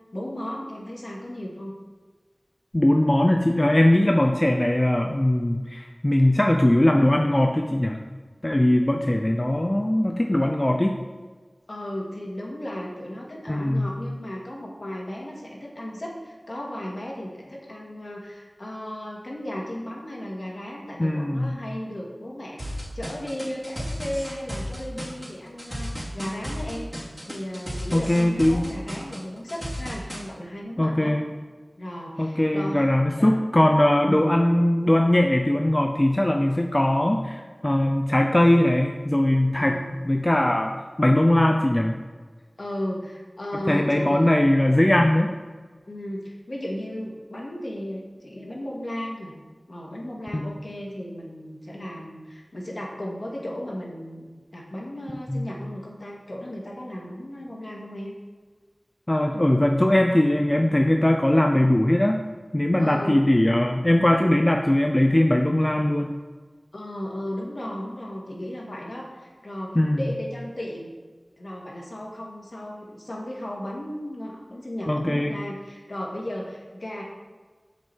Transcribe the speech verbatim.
Bốn món em thấy sao, có nhiều không? Bốn món à chị? Ờ, em nghĩ là bọn trẻ này là ừm, mình chắc là chủ yếu làm đồ ăn ngọt thôi chị nhỉ? Tại vì bọn trẻ này nó nó thích đồ ăn ngọt ý. Ừ thì đúng là tụi nó thích ăn ngọt, Ừm, nhưng mà có một vài bé nó sẽ thích ăn súp, có vài bé thì lại thích ăn ờ, ờ, cánh gà chiên mắm hay là gà rán, tại vì bọn nó ừm, hay được bố mẹ chở đi ca ép xê hay là Jollibee để ăn ờ, gà rán đó em. Thì ờ, chị ok lựa thêm một chị. món gà rán và một món súp ha, hai gọi là hai món mặn Ok, đó. Rồi ok, gà còn rán với súp. Còn ờ, đồ ăn đồ ăn nhẹ thì đồ ăn ngọt thì chắc là mình sẽ có ờ, trái cây này, rồi thạch với cả bánh bông lan chị nhỉ? ừ Em ờ, thấy mấy món chị này là dễ ăn đấy. Ừ. Ví dụ như bánh thì chị nghĩ bánh bông lan à, ờ, bánh bông lan ok, thì mình sẽ làm, mình sẽ đặt cùng với cái chỗ mà mình đặt bánh ờ, sinh nhật luôn được không ta, chỗ đó người ta có làm bánh ờ, bông lan không em? À, ở gần chỗ em thì em, em thấy người ta có làm đầy đủ hết á. Nếu mà đặt thì ờ để ờ, em qua chỗ đấy đặt rồi em lấy thêm bánh bông lan luôn. ờ ờ đúng rồi, đúng rồi, chị nghĩ là vậy đó. Rồi Ừ. để để cho tiện, rồi vậy là sau không sau xong cái khâu bánh ngọ- bánh sinh nhật và Ok. bánh bông lan. Rồi bây giờ gà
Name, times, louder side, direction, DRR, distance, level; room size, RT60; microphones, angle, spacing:
voice 1, 0.1-1.7 11.7-31.2 31.8-33.4 34.0-34.4 39.5-40.0 42.6-44.3 45.9-49.3 49.7-58.2 62.8-63.2 66.7-70.9 71.4-77.0, left 1 dB, 65° left, -3 dB, 2.2 m, -35 dB
voice 2, 2.7-8.0 8.4-11.0 13.5-13.9 21.0-21.6 27.9-28.6 30.8-31.2 32.2-41.9 43.7-45.3 50.3-50.5 55.3-55.5 59.1-62.2 62.5-66.1 69.7-70.0 74.9-75.3, left 1 dB, 30° left, 2 dB, 0.6 m, -20 dB
sound 1, 22.6-30.2, equal, 10° right, 3.1 m, -33 dB
7.3 x 5.3 x 7.2 m, 1.4 s
wide cardioid pair, 45°, 0 cm